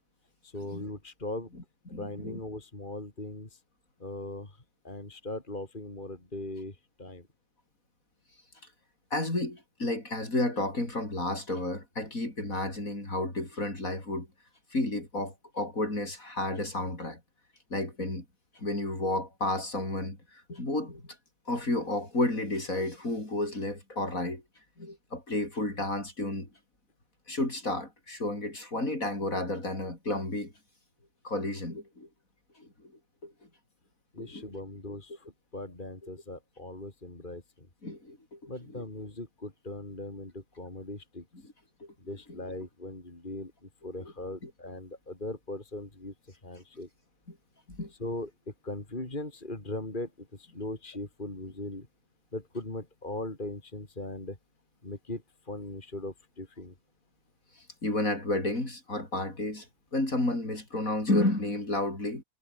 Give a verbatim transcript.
So we would stop grinding over small things uh, and start laughing more at day time. As we like as we are talking from last hour, I keep imagining how different life would feel if awk- awkwardness had a soundtrack. Like when when you walk past someone, both of you awkwardly decide who goes left or right. A playful dance tune should start, showing its funny tango rather than a clumsy collision. Yes, Shubham, those footpath dances are always embracing. But the music could turn them into comedy sticks, just like when you lean in for a hug and the other person gives a handshake. So a confusion's drum beat with a slow, cheerful whistle that could melt all tensions and make it fun instead of stiffing. Even at weddings or parties, when someone mispronounces your name loudly,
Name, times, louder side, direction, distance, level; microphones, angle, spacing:
voice 1, 0.4-1.5 1.9-3.6 4.0-7.3 34.1-35.3 35.5-37.7 38.5-41.3 42.0-46.9 48.0-51.9 52.3-54.4 54.8-56.7, left 2 dB, 30° left, 3.9 m, -39 dB
voice 2, 1.9-2.4 9.1-14.3 14.7-17.2 17.7-18.3 18.6-21.0 21.5-24.4 24.8-26.5 27.3-30.5 31.2-32.1 32.6-32.9 33.2-33.3 34.2-34.5 37.8-38.8 41.4-41.5 41.8-41.9 44.0-44.1 44.4-44.5 47.3-47.4 47.7-47.9 57.8-59.7 59.9-62.2, left 2 dB, 60° left, 7.3 m, -31 dB
omnidirectional pair, 1.6 m